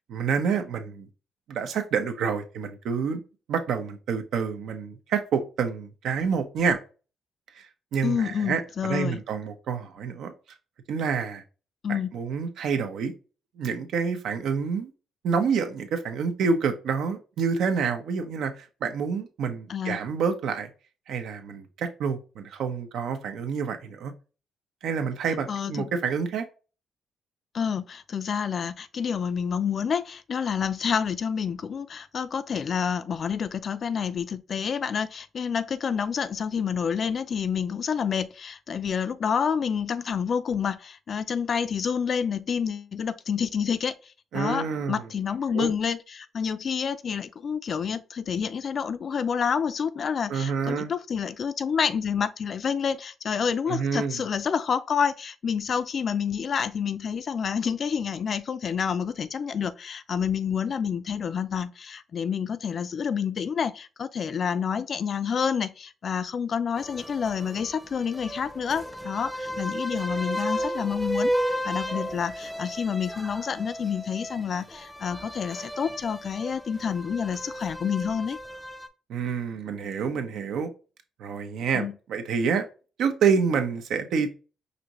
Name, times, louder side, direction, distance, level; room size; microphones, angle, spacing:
voice 1, 0.1-1.1 1.5-3.2 3.5-6.8 7.6-7.7 7.9-10.3 10.9-11.4 11.9-13.1 13.6-14.9 15.2-20.7 21.1-24.1 24.8-26.5 44.3-45.1 45.5-45.7 50.3-50.9 53.7-54.2 79.1-80.7 81.2-82.6 83.0-84.3, right 6 dB, 75° right, 0.7 m, -28 dB
voice 2, 8.0-9.2 11.8-12.1 19.7-20.0 25.5-25.9 27.5-44.0 44.3-71.3 71.6-78.4 81.7-81.9, left 7 dB, 50° left, 0.4 m, -28 dB
sound 1, 66.7-78.9, equal, 5° left, 0.6 m, -34 dB
5.0 x 2.6 x 2.9 m
cardioid pair, 90°, 0 cm